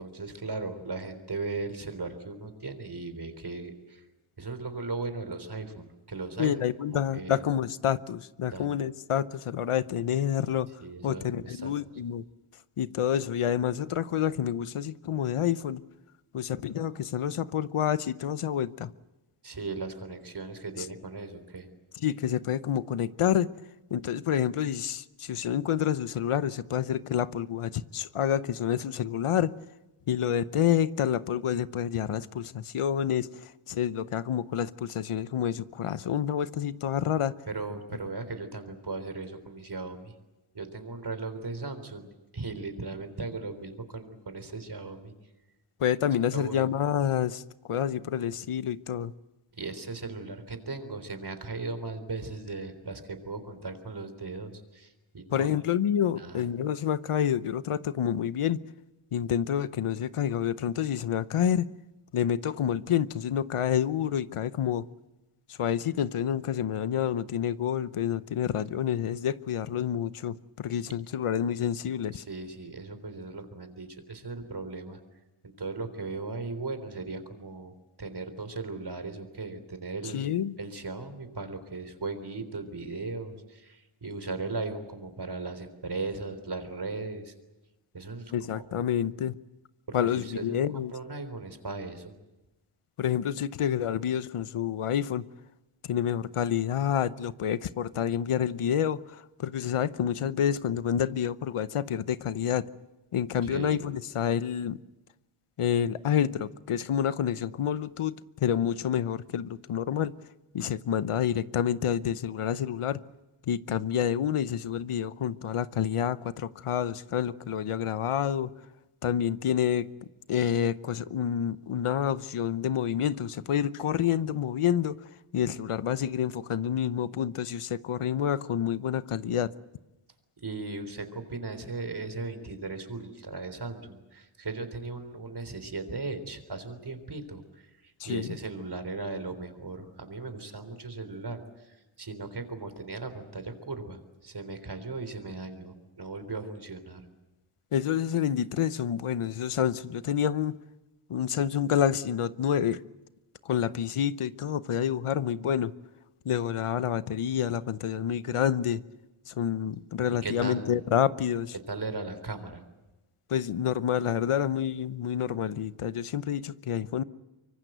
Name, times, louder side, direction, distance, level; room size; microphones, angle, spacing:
voice 1, 0.0-4.0 4.4-6.6 6.9-7.4 8.5-8.7 10.8-11.7 19.4-21.7 37.5-40.1 40.5-42.1 42.3-45.1 46.3-46.7 49.5-55.5 56.2-56.4 72.1-75.0 75.4-80.2 80.6-87.3 87.9-88.8 89.9-92.1 103.4-103.8 130.4-147.1 160.2-160.8 161.7-162.6, right 3 dB, 50° right, 3.8 m, -37 dB
voice 2, 6.4-10.7 11.0-12.2 12.8-15.8 16.3-18.9 21.9-23.5 23.9-29.5 30.1-37.3 45.8-47.4 47.7-49.1 55.3-58.6 59.1-61.7 62.1-64.9 65.5-72.2 80.1-80.6 88.3-89.3 89.9-90.9 93.0-95.2 95.8-102.6 103.1-104.8 105.6-110.1 110.5-113.0 113.5-118.5 119.0-119.9 120.3-125.1 125.3-129.5 138.0-138.3 147.7-150.6 151.1-152.8 153.4-155.7 156.2-158.8 159.3-161.5 163.3-167.0, left 9 dB, 85° left, 0.9 m, -28 dB
24.5 x 24.0 x 8.0 m
cardioid pair, 60°, 50 cm